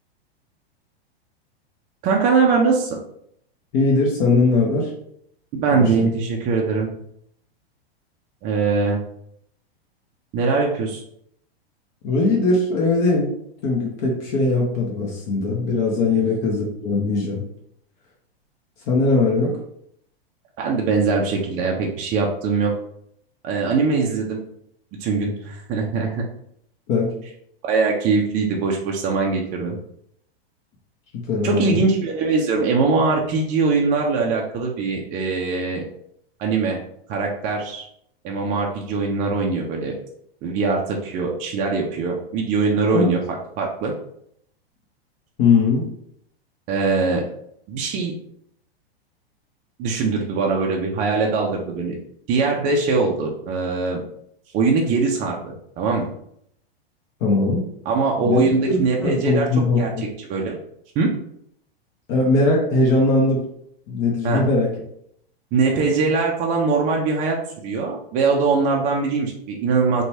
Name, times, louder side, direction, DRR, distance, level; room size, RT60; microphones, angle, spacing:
voice 1, 2.0-3.0 5.5-6.9 8.4-9.0 10.3-11.0 16.1-16.2 20.6-22.7 23.4-24.4 25.0-26.2 27.6-29.8 31.4-35.8 36.4-36.8 37.1-37.9 38.2-39.9 40.4-43.2 43.6-43.9 46.7-47.2 47.7-48.2 49.8-52.0 52.3-54.0 54.5-56.1 57.9-59.5 59.8-60.6 61.0-61.1 64.2-64.4 65.5-70.0, right 4 dB, 25° right, 0 dB, 0.3 m, -22 dB
voice 2, 3.7-4.9 5.7-6.1 12.0-13.3 13.6-17.4 18.9-19.6 26.9-27.1 31.1-31.8 42.9-43.1 45.4-45.8 57.2-57.6 58.2-60.1 62.1-63.4 63.9-64.7, left 3 dB, 45° left, -2 dB, 0.8 m, -20 dB
2.9 x 2.2 x 2.7 m, 0.71 s
hypercardioid pair, 115°, 31 cm